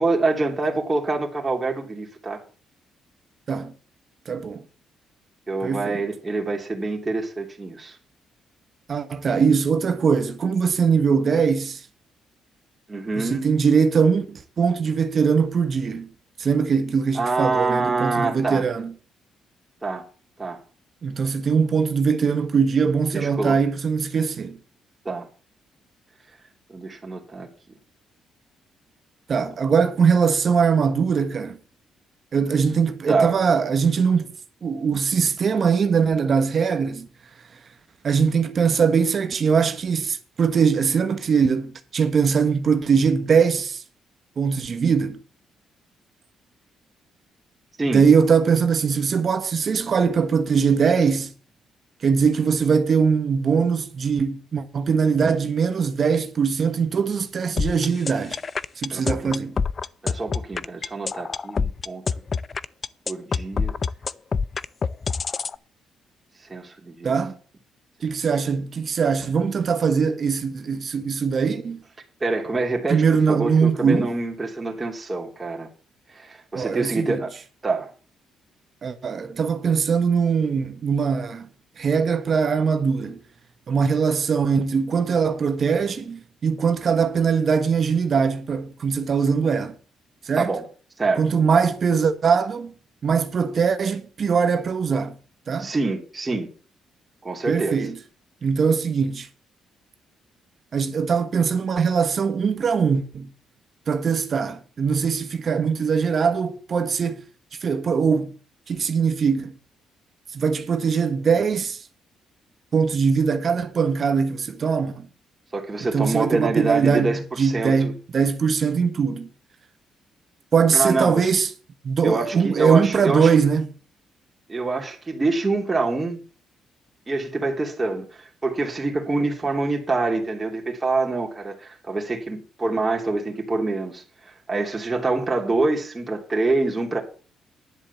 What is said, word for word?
Vou adiantar e vou colocar no Cavalgar do Grifo, tá? Tá, tá bom. Eu vai, Perfeito. ele vai ser bem interessante nisso. Ah, tá. Isso. Outra coisa. Como você é nível dez, você Uhum. tem direito a um ponto de veterano por dia. Você lembra que- aquilo que a gente falou, né? Do ponto do Ah, tá, veterano. tá, tá. Então você tem um ponto do veterano por dia. É bom você Deixa eu anotar aí colocar. para você não esquecer. Tá, então deixa eu anotar aqui. Tá. Agora com relação à armadura, cara. Eu, a gente tem que. Eu Tá. tava. A gente não. O, o sistema ainda, né? Das regras. A gente tem que pensar bem certinho. Eu acho que proteger. Você lembra que eu tinha pensado em proteger dez pontos de vida? Daí Sim. eu tava pensando assim, se você bota, se você escolhe para proteger dez, quer dizer que você vai ter um bônus de uma penalidade de menos dez por cento em todos os testes de agilidade, se Espera um precisar pouquinho. fazer. É só um pouquinho, cara. Deixa eu anotar aqui. Um ponto por dia. Senso de direção. Tá? O que que você acha? O que que você acha? Vamos tentar fazer esse, isso, isso daí? Pera aí, como é? Repete, por Primeiro na- favor, no que eu um por acabei não um. me prestando atenção, cara. Você Ó, é tem o o seguinte. ah, seguinte. Tá. Eu tava pensando num- numa regra para armadura. É uma relação entre o quanto ela protege e o quanto que ela dá penalidade em agilidade pra, quando você está usando ela, Tá certo? bom. Certo. Quanto mais pesado, mais protege, pior é para usar, tá? Sim, sim, com certeza. Perfeito. Então é o seguinte, a gen- eu estava pensando numa relação um para um para testar. Eu não sei se fica muito exagerado ou pode ser diferente. Ou o que que significa? Você vai te proteger dez pontos de vida a cada pancada que você toma, Só que você então toma você vai uma ter uma penalidade de penalidade dez por de dez cento. dez por cento em tudo. Pode Ah, ser não. talvez Eu do- acho que um, é eu um acho, para eu acho, dois, né? eu acho que deixe um para um e a gente vai testando. Porque você fica com uniforme unitário, entendeu? De repente fala, ah, não, cara, talvez tenha que pôr mais, talvez tenha que pôr menos. Aí se você já tá um para dois, um para três, um para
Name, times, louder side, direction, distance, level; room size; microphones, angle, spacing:
voice 1, 0.0-2.4 5.5-7.9 12.9-13.4 17.1-18.6 19.8-20.0 20.4-20.6 23.1-23.6 25.0-25.3 26.7-27.5 33.1-33.3 47.8-48.0 58.9-59.3 60.0-62.0 63.1-63.7 66.5-67.2 72.2-75.7 76.1-77.3 77.6-77.9 90.4-90.6 91.0-91.2 95.6-96.5 97.2-97.8 115.5-117.9 120.7-121.3 122.0-123.3 124.5-126.2 127.1-134.0 134.5-137.0, right 3 dB, 25° right, 3.1 m, -25 dB
voice 2, 4.3-4.6 5.6-6.0 8.9-11.9 13.2-16.1 16.4-18.9 21.0-24.6 29.3-31.6 32.3-34.3 34.6-37.1 38.0-43.8 44.4-45.2 47.9-51.3 52.0-58.4 58.8-59.6 67.0-67.4 68.0-71.8 72.9-74.1 76.5-77.2 78.8-81.5 81.8-83.2 83.7-89.7 90.2-90.5 91.2-92.7 93.0-95.2 95.5-95.7 97.5-98.0 98.4-99.3 100.7-103.3 103.9-107.2 107.6-108.3 108.7-109.5 110.3-111.8 112.7-115.1 115.9-119.3 120.5-121.5 121.8-123.7, right 6 dB, 50° right, 1.2 m, -21 dB
sound 1, 57.6-65.5, left 5 dB, 40° left, 0.5 m, -25 dB
10.5 x 7.3 x 7.0 m
cardioid pair, 90°, 0 cm